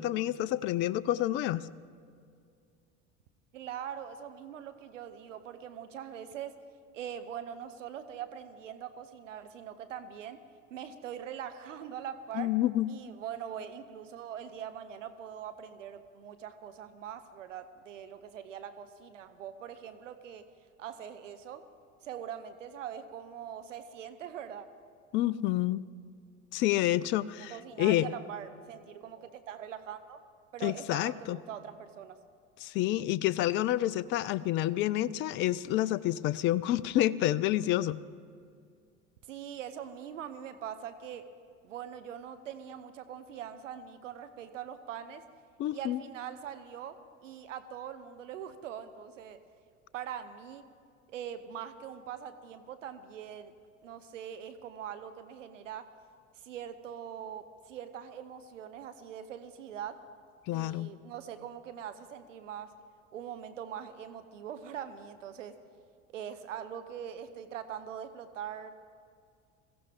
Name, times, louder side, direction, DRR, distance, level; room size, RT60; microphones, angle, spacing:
voice 1, 0.0-1.7 12.4-12.9 25.1-25.8 26.5-28.1 30.6-31.4 32.6-38.0 45.6-46.0 60.5-60.9, left 14 dB, 30° left, 18 dB, 0.4 m, -28 dB
voice 2, 3.5-6.6 6.9-10.4 10.7-12.5 12.9-20.5 20.8-21.7 22.0-24.7 27.4-30.2 30.5-32.2 39.2-41.3 41.6-45.2 45.7-49.4 49.9-50.6 51.1-53.5 53.8-55.9 56.4-60.0 60.5-62.7 63.1-65.5 66.1-68.7, right 9 dB, 75° right, 9 dB, 0.9 m, -42 dB
21.5 x 15.5 x 3.6 m, 2.3 s
figure-of-eight pair, 70°, 38 cm